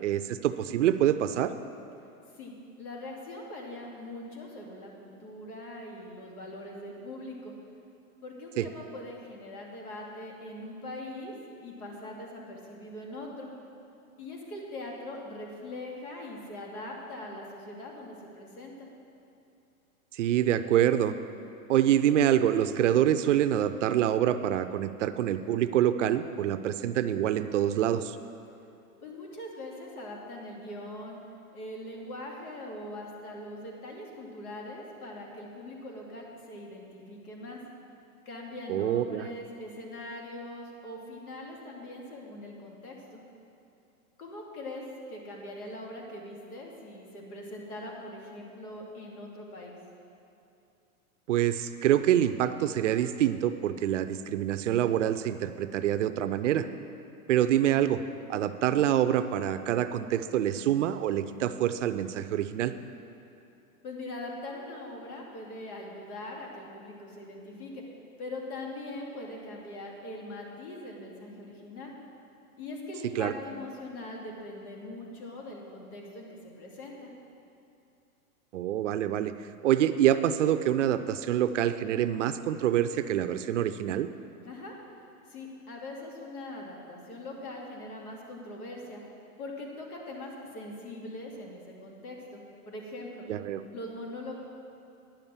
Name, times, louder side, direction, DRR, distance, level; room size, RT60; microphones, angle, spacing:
voice 1, 0.0-1.5 8.6-8.7 20.1-21.1 21.7-28.2 38.7-39.3 51.3-56.7 57.3-58.0 58.3-62.7 73.2-73.3 78.5-79.3 79.6-84.1 93.3-93.6, right 11 dB, 55° right, 11 dB, 0.5 m, -26 dB
voice 2, 2.8-7.5 8.2-11.3 11.6-13.5 14.2-18.9 29.0-31.2 31.5-37.6 38.3-43.2 44.2-49.8 63.8-67.8 68.2-71.9 72.6-77.1 84.4-84.7 85.3-89.0 89.4-93.3 93.7-94.3, left 1 dB, 75° left, -1 dB, 2.6 m, -42 dB
10.5 x 6.9 x 7.2 m, 2.7 s
hypercardioid pair, 160°, 43 cm